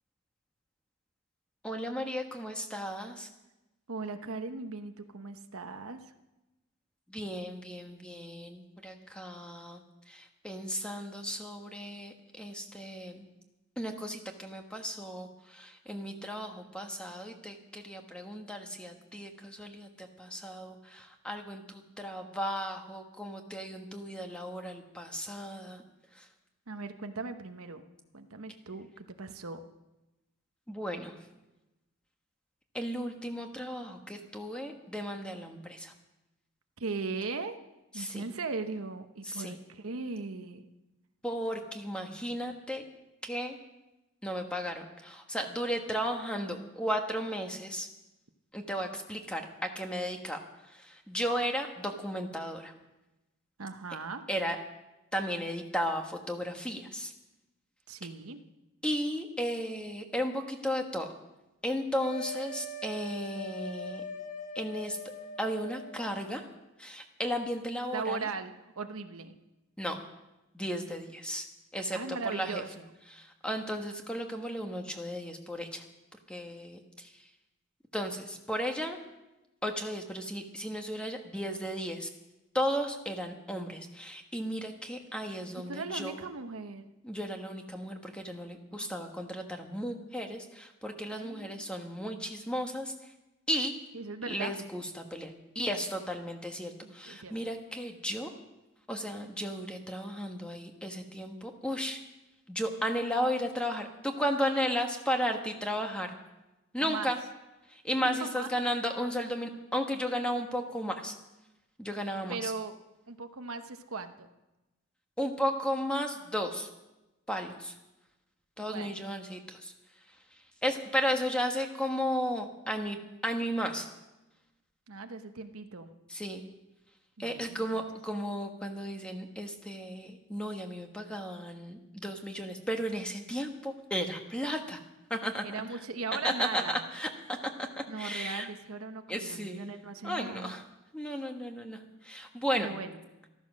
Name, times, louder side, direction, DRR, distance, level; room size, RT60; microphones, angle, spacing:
voice 1, 1.6-3.3 7.1-13.2 13.8-25.8 26.1-26.3 30.7-31.1 32.7-35.9 37.9-38.3 39.2-39.6 41.2-42.8 43.3-43.6 44.2-47.9 48.5-50.4 50.7-52.7 54.3-54.6 55.1-57.1 58.8-61.1 61.6-64.0 64.5-65.0 65.4-66.5 66.8-68.3 69.8-70.0 70.5-71.4 71.7-72.0 72.3-72.6 73.1-75.8 76.3-77.2 77.9-79.0 79.6-82.1 82.5-86.1 87.0-92.9 93.5-93.7 94.3-98.3 98.9-102.0 102.5-106.1 106.7-107.2 107.7-111.1 111.8-112.5 115.2-116.7 117.3-117.7 118.6-119.7 120.6-123.9 126.1-126.4 127.2-134.8 135.1-135.4 136.2-137.7 138.0-138.5 139.1-139.6 140.0-140.6 140.9-142.7, equal, 5° left, 4 dB, 1.3 m, -34 dB
voice 2, 3.9-6.0 26.7-27.8 28.1-29.6 36.8-37.6 37.9-40.7 42.5-42.6 53.6-54.2 57.9-58.4 67.9-69.4 71.9-72.9 85.7-86.9 88.7-88.9 91.1-91.6 93.9-94.5 96.8-97.3 106.8-107.1 108.2-108.3 112.3-112.8 113.1-114.3 118.6-119.0 124.9-125.9 127.2-127.8 135.4-136.8 137.9-140.5 142.6-143.0, right 4 dB, 85° right, 8 dB, 1.0 m, -38 dB
sound 1, 62.0-66.4, left 2 dB, 35° left, 1.3 m, -41 dB
14.0 x 13.5 x 6.3 m, 1.0 s
head